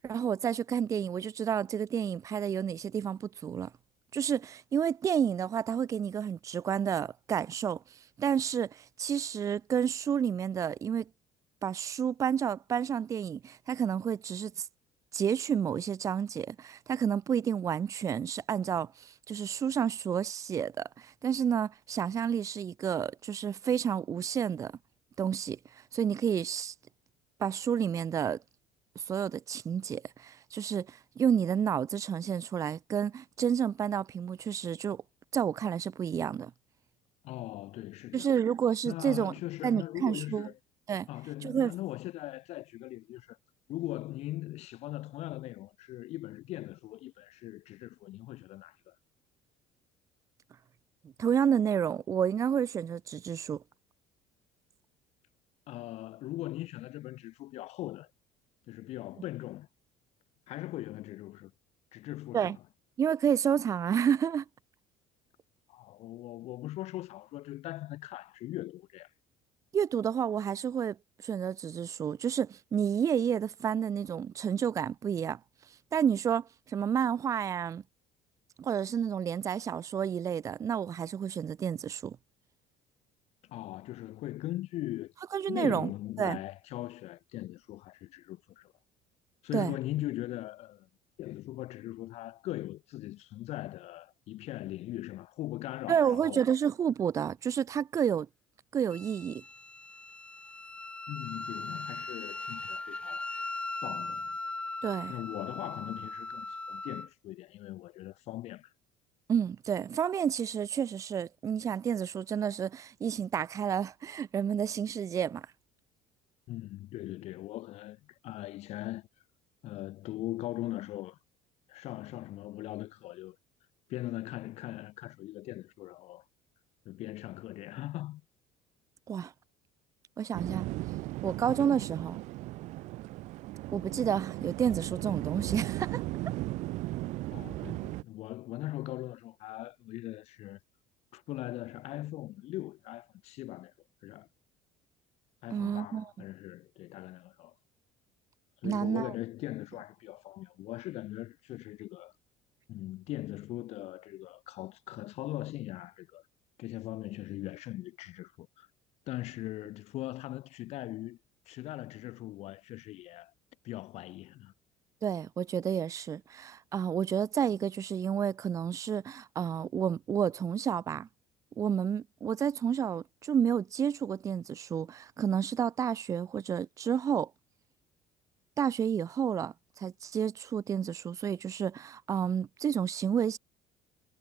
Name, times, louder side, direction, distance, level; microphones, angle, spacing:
voice 1, 0.0-3.7 4.1-7.8 8.2-11.1 11.6-14.7 15.1-24.7 25.2-25.6 25.9-26.7 27.4-28.4 29.1-35.0 35.3-36.5 38.1-39.3 39.6-40.5 40.9-41.1 41.4-41.7 51.2-53.6 62.3-62.6 63.0-64.4 69.7-71.0 71.2-75.4 75.9-77.8 78.6-82.2 85.3-85.9 86.2-86.4 89.5-89.7 95.9-98.3 98.7-99.4 104.8-105.1 109.3-115.4 129.1-129.3 130.2-130.7 131.2-132.2 133.7-136.0 145.5-146.0 148.6-149.1 165.0-171.1 171.6-177.3 178.6-183.4, right 8 dB, 25° right, 0.5 m, -30 dB
voice 2, 37.2-38.3 38.8-40.5 41.1-43.4 43.7-49.0 55.7-58.1 58.7-59.7 60.5-61.5 61.9-62.6 65.7-69.1 83.4-85.1 85.5-88.7 89.4-90.9 91.2-96.4 101.1-103.3 103.8-104.3 105.1-108.7 116.5-119.1 119.6-121.2 121.7-123.4 123.9-126.3 126.8-128.2 137.3-140.6 141.1-143.7 144.0-144.3 145.4-147.5 148.6-152.1 152.7-156.3 156.6-158.7 159.1-161.2 161.5-163.3 163.6-164.5, left 15 dB, 55° left, 6.2 m, -40 dB
Wind instrument woodwind instrument, 98.9-107.1, left 2 dB, 10° left, 1.3 m, -39 dB
sound 1, 130.3-138.0, right 18 dB, 60° right, 3.2 m, -36 dB
cardioid pair, 160°, 13 cm